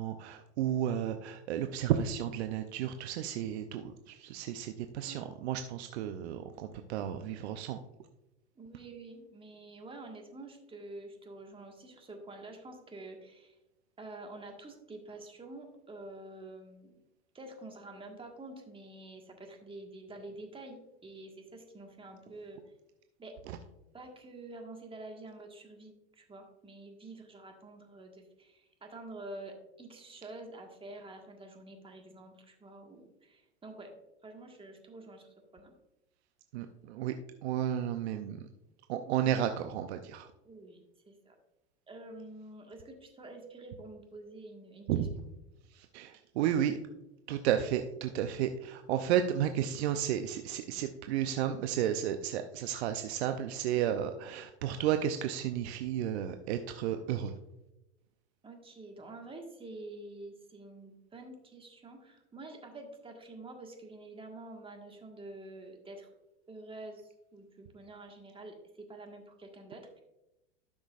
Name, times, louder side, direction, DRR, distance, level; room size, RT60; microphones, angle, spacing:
voice 1, 0.0-7.8 23.5-23.6 36.5-37.1 37.4-38.5 38.9-40.3 44.9-45.1 45.7-46.8 47.3-57.4, right 10 dB, 65° right, 8 dB, 0.7 m, -32 dB
voice 2, 8.5-13.6 14.0-17.0 17.3-22.6 23.2-23.4 23.9-33.9 34.2-35.7 40.4-40.8 41.1-41.3 41.9-45.1 58.4-66.1 66.5-70.0, right 2 dB, 15° right, 2 dB, 1.6 m, -48 dB
12.0 x 6.2 x 2.5 m, 0.93 s
hypercardioid pair, 95°, 34 cm